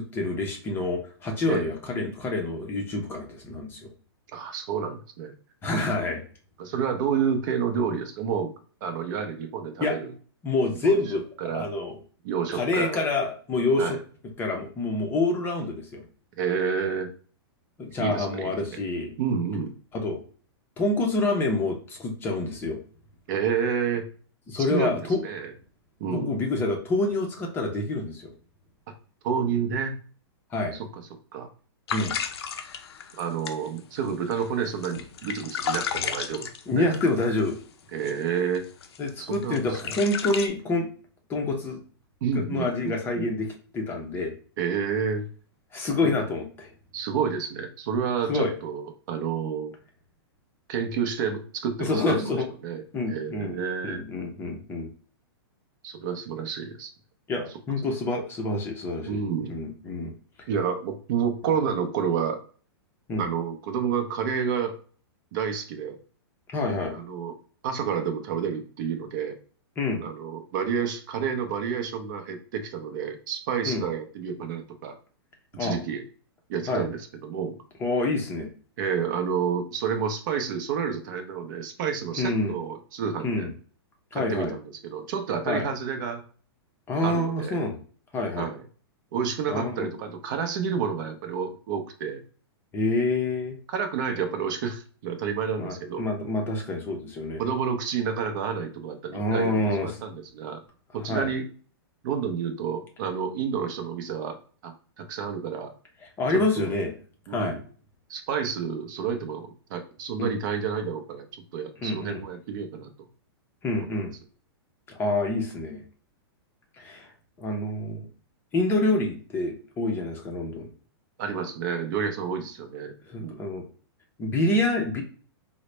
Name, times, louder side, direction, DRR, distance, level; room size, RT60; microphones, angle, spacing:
voice 1, 0.0-3.9 5.6-6.2 9.8-10.0 10.4-11.3 11.5-12.0 12.5-14.0 14.4-16.1 17.8-19.1 19.9-20.2 20.8-22.8 24.5-25.2 26.1-28.3 30.5-30.8 31.9-32.2 36.7-37.6 39.0-40.9 41.3-41.8 42.3-44.3 45.7-46.7 48.3-48.5 51.8-52.5 52.9-53.6 53.8-54.9 57.3-59.2 59.5-60.1 60.4-60.5 63.1-63.3 66.5-67.0 69.8-70.0 73.7-73.8 75.6-75.8 76.7-76.9 77.8-78.5 82.2-82.6 83.2-83.5 84.1-84.5 85.5-85.7 86.9-87.8 88.1-88.5 89.5-89.9 92.7-93.6 95.6-97.4 99.1-100.0 101.1-101.3 106.2-106.9 107.3-107.6 110.2-110.3 111.8-112.2 113.6-114.1 114.9-115.8 116.8-117.1 117.4-118.1 118.5-120.7 123.1-123.6 124.2-125.0, left 2 dB, 15° left, 2 dB, 0.6 m, -27 dB
voice 2, 4.3-5.3 6.6-8.5 8.8-10.1 10.8-11.0 11.4-11.7 12.2-13.0 13.8-14.0 16.4-17.1 18.0-18.8 19.2-19.7 23.3-24.1 24.6-25.5 26.0-26.3 29.2-29.9 30.7-30.9 31.3-31.5 33.2-36.9 37.9-38.7 39.2-39.8 42.2-43.3 44.6-45.3 46.0-46.2 46.9-49.7 50.7-52.4 52.6-54.0 55.8-56.9 59.1-59.5 60.5-62.4 63.2-64.8 65.3-66.0 66.9-67.4 67.6-69.4 70.0-74.9 75.5-76.0 76.5-77.6 78.8-83.5 84.1-86.2 87.0-87.6 88.4-88.6 89.1-92.2 93.7-96.0 97.4-100.6 100.9-101.4 102.0-104.4 104.6-105.7 106.3-106.7 107.3-107.6 108.1-111.3 111.5-113.1 121.2-123.5, right 7 dB, 45° right, 6 dB, 0.6 m, -29 dB
sound 1, 31.9-37.5 38.0-38.2 38.5-40.5, left 7 dB, 75° left, 0.5 m, -33 dB
3.9 x 2.1 x 3.1 m, 0.41 s
hypercardioid pair, 150°, 14 cm